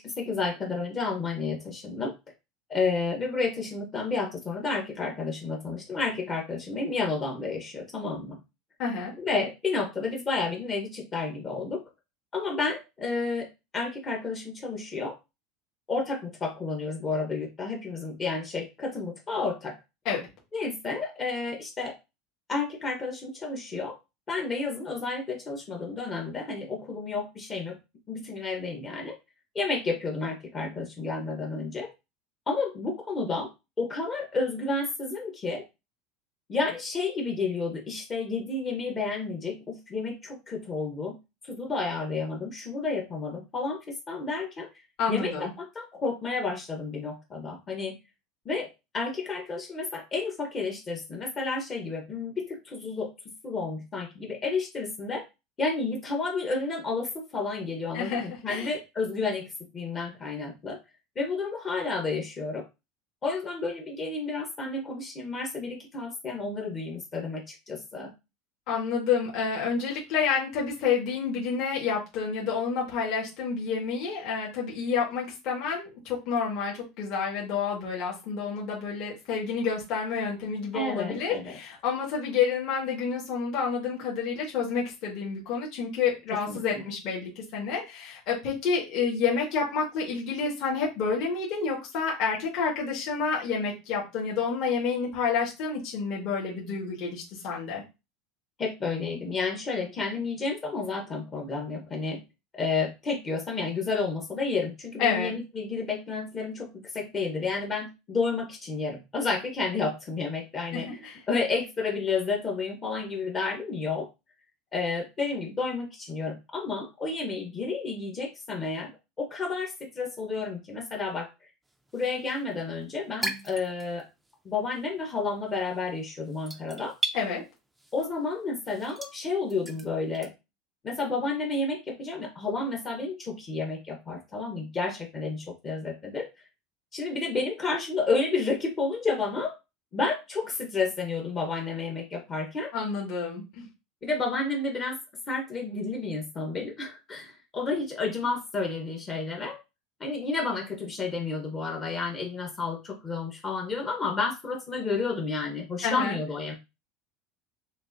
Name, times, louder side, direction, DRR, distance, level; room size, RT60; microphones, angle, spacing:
voice 1, 0.0-2.1 2.7-8.4 9.2-11.8 12.3-13.5 13.7-15.1 15.9-19.8 20.5-21.9 22.5-24.0 24.3-27.8 28.1-29.1 29.5-31.9 32.5-33.5 33.8-35.6 36.5-41.2 41.4-44.7 45.1-48.0 48.4-48.7 48.9-53.1 53.4-55.2 55.6-60.8 61.2-62.6 63.2-68.1 80.7-81.6 86.3-86.9 98.6-102.2 102.5-114.1 114.7-118.9 119.2-121.3 121.9-124.0 124.4-126.9 127.9-130.3 130.8-136.3 136.9-139.5 139.9-142.7 144.0-145.0 145.3-149.6 150.0-156.5, left 4 dB, 20° left, 1 dB, 0.9 m, -31 dB
voice 2, 8.8-9.1 20.0-20.2 45.0-45.5 57.9-58.8 68.7-97.8 105.0-105.3 110.7-111.2 127.1-127.4 142.7-143.7 155.8-156.2, left 5 dB, 45° left, -4 dB, 1.6 m, -29 dB
sound 1, 121.7-124.3 124.6-130.3, right 2 dB, 5° right, 0.5 m, -37 dB
6.2 x 2.5 x 2.6 m, 0.25 s
supercardioid pair, 160°, 0 cm